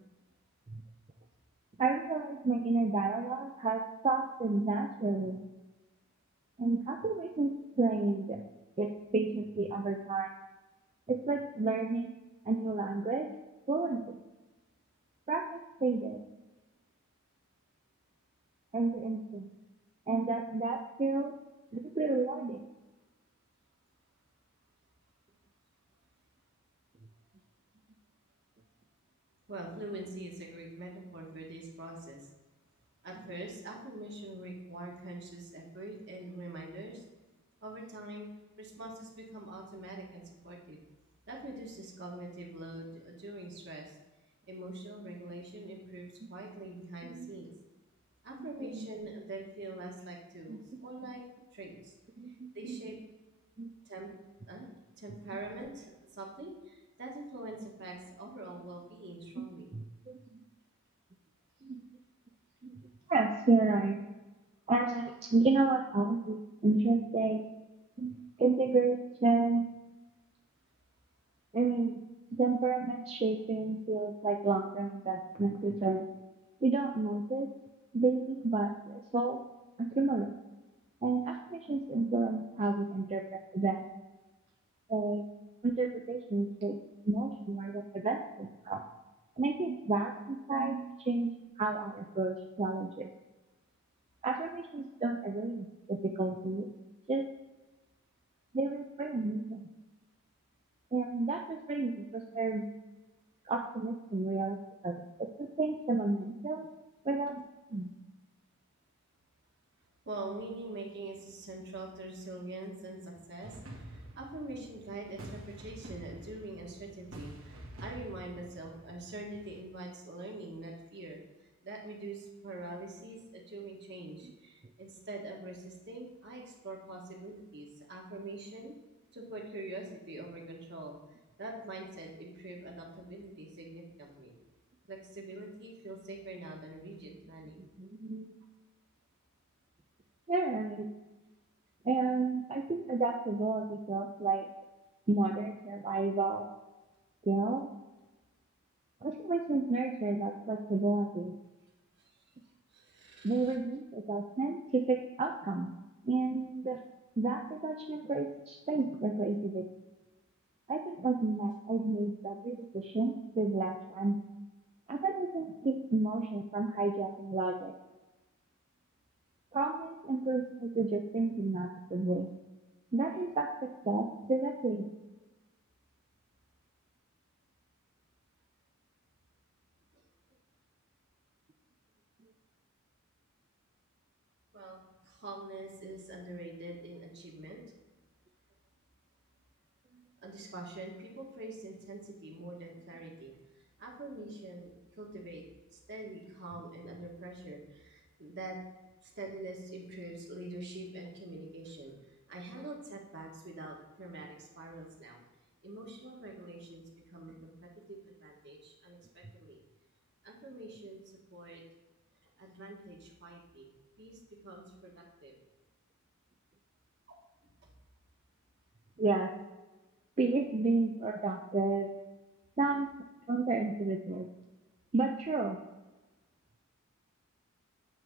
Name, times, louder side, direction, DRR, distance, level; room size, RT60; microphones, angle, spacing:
voice 1, 1.8-5.4 6.6-8.4 8.8-10.3 11.1-12.1 12.5-13.3 13.7-14.1 15.3-16.2 18.7-19.5 20.1-21.3 21.7-22.6 47.1-47.3 48.6-48.9 50.5-50.6 52.2-52.8 53.6-53.7 59.4-59.5 59.7-60.4 61.6-61.8 62.6-62.8 63.1-64.0 64.7-67.4 68.0-68.1 68.4-69.6 71.5-72.0 72.3-76.0 76.6-77.5 77.9-79.4 79.8-80.3 81.0-83.8 84.9-85.2 85.6-86.8 87.1-88.8 89.4-91.3 91.6-93.1 94.2-96.7 97.1-97.2 98.5-99.6 100.9-102.7 103.4-104.6 104.8-106.7 107.1-107.4 107.7-107.9 137.8-138.3 140.3-140.9 141.8-144.5 145.1-146.5 147.2-147.7 149.0-151.4 153.2-155.7 156.0-156.8 157.2-159.6 160.7-164.2 164.9-167.7 169.5-172.3 172.9-174.9 219.0-219.3 220.2-221.9 222.6-222.9 223.3-224.3 224.9-225.6, right 3 dB, 30° right, 2 dB, 0.4 m, -31 dB
voice 2, 29.5-32.2 33.0-37.0 37.6-38.3 38.6-40.8 41.3-44.0 44.5-47.5 48.2-51.2 51.5-51.9 52.3-53.0 53.8-54.1 54.5-54.7 55.0-59.7 110.0-128.7 129.1-130.9 131.4-134.3 134.9-137.7 152.7-153.5 179.9-180.0 184.5-187.6 190.2-193.4 193.8-195.5 195.7-198.6 199.0-201.9 202.3-205.2 205.6-209.6 210.2-211.0 211.3-211.6 212.4-213.7 214.0-215.3 217.1-217.2, right 2 dB, 55° right, 0 dB, 1.5 m, -45 dB
sound 1, 113.4-119.6, right 1 dB, 85° right, 1.7 m, -48 dB
8.9 x 3.4 x 5.3 m, 1.1 s
head